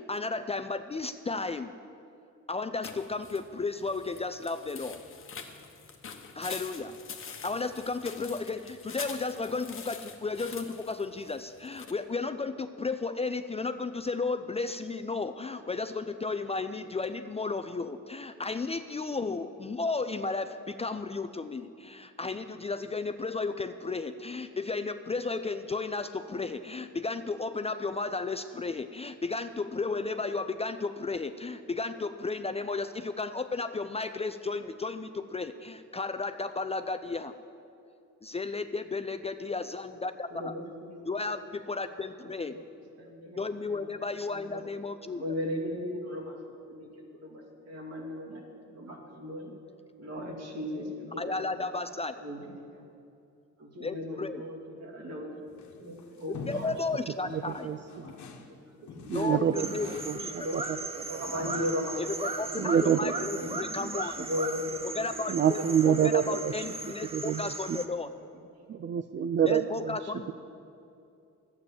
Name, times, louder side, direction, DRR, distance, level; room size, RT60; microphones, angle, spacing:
voice 1, 0.0-1.7 2.5-5.0 6.3-37.3 38.2-40.5 41.1-42.6 43.4-45.2 51.2-52.1 53.8-54.4 56.3-57.7 59.1-59.9 60.1-60.3 62.2-64.3 64.8-65.6 66.0-68.1 69.4-70.3, left 3 dB, 20° left, 10 dB, 0.4 m, -34 dB
sound 1, 2.8-11.9, left 6 dB, 45° left, 1.2 m, -45 dB
voice 2, 40.3-41.2 41.9-42.0 42.5-42.6 43.0-43.4 43.7-44.0 44.3-44.6 45.2-46.4 46.7-48.4 48.7-49.5 50.0-51.6 52.2-52.8 53.6-56.7 57.2-57.4 57.8-58.1 58.4-59.4 60.3-60.6 60.9-62.0 62.3-63.0 63.4-63.6 64.2-65.1 65.5-65.8 70.2-70.3, left 1 dB, 55° right, 1 dB, 2.5 m, -37 dB
sound 2, 55.5-56.9 57.3-58.6 58.9-61.8 62.4-62.6 63.4-63.6, left 5 dB, 70° left, 1.3 m, -46 dB
voice 3, 57.3-58.1 59.1-61.5 62.5-63.4 63.7-64.3 65.3-66.6 67.1-67.8 68.7-70.3, right 8 dB, 40° right, 10 dB, 0.4 m, -28 dB
sound 3, 59.5-67.9, right 3 dB, 20° right, 0.8 m, -38 dB
12.0 x 8.7 x 7.2 m, 2.6 s
cardioid pair, 90°, 30 cm